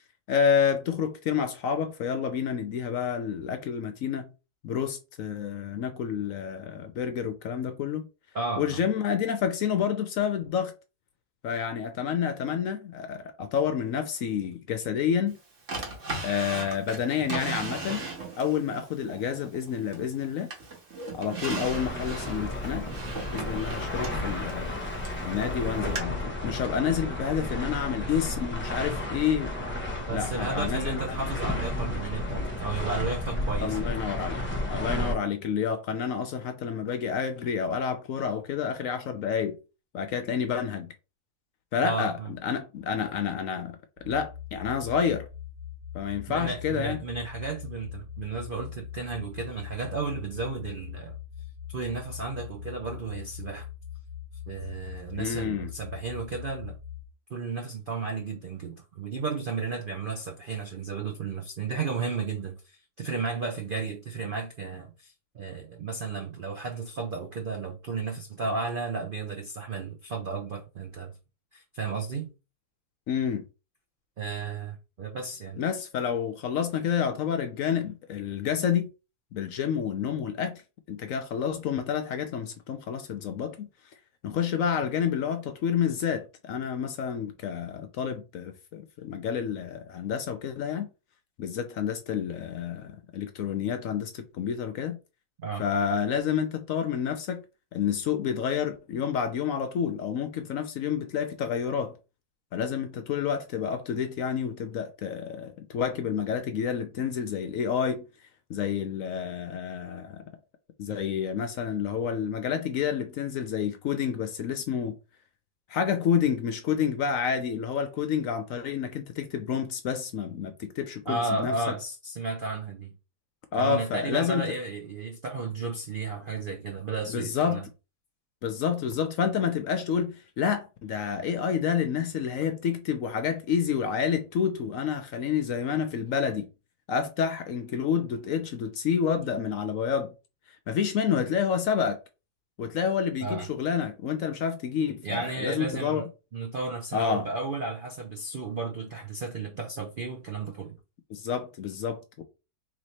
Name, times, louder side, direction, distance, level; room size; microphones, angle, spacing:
voice 1, 0.3-4.3 4.6-8.1 8.6-10.7 11.4-15.4 16.2-18.1 18.4-20.5 21.1-22.9 23.2-24.7 25.2-29.5 30.1-31.2 33.6-39.6 39.9-40.9 41.7-42.1 42.4-43.8 44.0-45.3 45.9-47.0 55.2-55.7 73.1-73.4 75.6-78.9 79.3-80.6 80.9-83.7 84.2-90.9 91.4-95.0 95.6-97.4 97.7-101.9 102.5-108.0 108.5-110.2 110.8-115.0 115.7-121.6 123.5-124.6 127.1-127.6 128.4-136.5 136.9-140.1 140.7-142.0 142.6-146.0 146.9-147.3 151.1-152.2, left 7 dB, 70° left, 0.8 m, -29 dB
voice 2, 8.3-8.8 30.1-33.8 35.0-35.2 41.8-42.3 46.3-51.2 51.7-53.7 54.5-56.8 57.3-71.1 71.5-72.3 74.2-75.6 95.4-95.7 121.1-122.9 123.6-127.6 143.2-143.5 145.0-146.0 146.3-150.8, right 4 dB, 85° right, 0.4 m, -33 dB
Drawer open or close, 15.7-18.6 19.1-20.1 20.5-25.2 26.0-26.1, right 3 dB, 50° right, 1.4 m, -36 dB
sound 1, 21.6-35.1, left 1 dB, 10° left, 0.7 m, -32 dB
sound 2, 44.0-57.0, left 9 dB, 35° right, 0.7 m, -42 dB
3.1 x 3.1 x 4.1 m
omnidirectional pair, 1.8 m